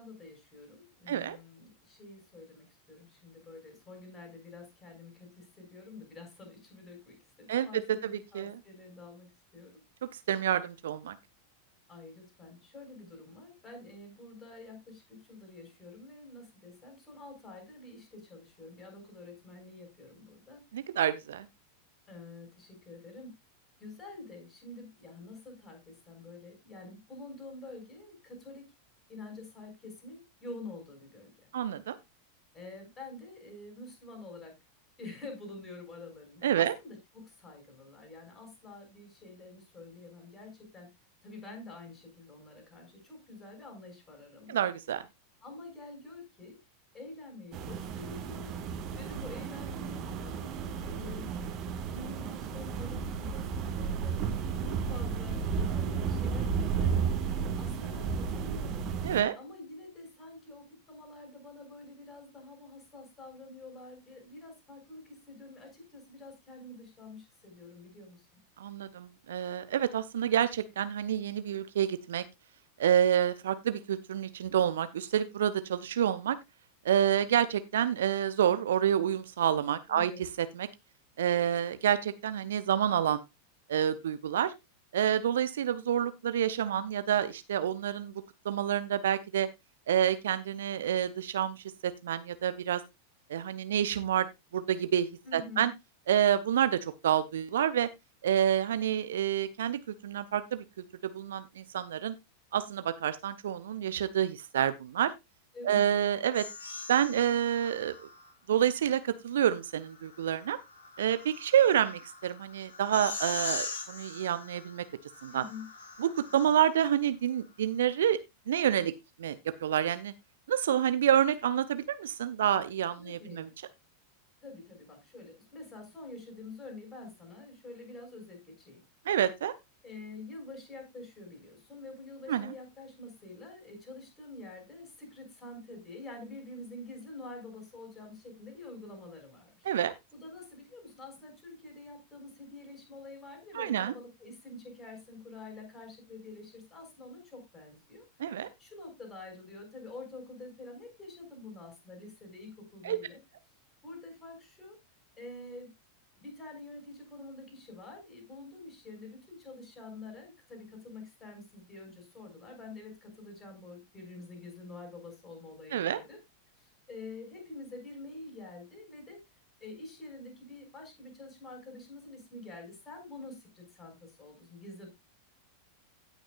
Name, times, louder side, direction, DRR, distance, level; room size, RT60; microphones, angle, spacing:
voice 1, 0.0-9.3 9.5-9.7 11.9-20.6 22.1-23.3 23.8-28.7 29.1-31.3 32.5-34.5 35.0-40.9 41.2-44.6 45.4-46.6 46.9-48.6 49.0-51.3 51.8-54.2 54.6-57.1 57.6-58.9 59.4-68.4 79.9-80.2 95.2-95.7 105.5-105.9 115.3-115.7 123.0-123.5 124.4-128.8 129.8-139.7 140.1-148.0 148.3-153.2 153.8-154.8 155.2-155.7 156.2-166.2 166.6-169.2 169.6-174.9, left 2 dB, 20° left, 2 dB, 6.4 m, -47 dB
voice 2, 7.5-8.6 10.3-11.2 20.7-21.5 31.5-32.0 36.4-36.8 44.5-45.0 59.0-59.4 68.6-72.2 72.8-76.4 76.8-80.7 81.2-83.2 83.7-84.5 84.9-89.5 89.9-92.8 93.3-94.3 94.5-95.7 96.1-97.9 98.2-100.6 101.0-102.2 102.5-105.1 105.6-106.5 106.9-107.9 108.5-110.6 111.0-114.8 115.2-115.4 116.0-118.2 118.5-118.9 119.2-120.1 120.5-123.5 129.1-129.5 132.3-132.5 139.6-139.9 143.5-143.9 148.2-148.5 152.8-153.0 165.7-166.0, right 10 dB, 60° right, 13 dB, 0.7 m, -28 dB
sound 1, 47.5-59.2, right 6 dB, 35° right, 1.8 m, -33 dB
sound 2, 106.3-108.3 109.8-116.9, left 4 dB, 65° left, 2.0 m, -42 dB
17.0 x 6.3 x 2.5 m, 0.21 s
figure-of-eight pair, 90°, 0 cm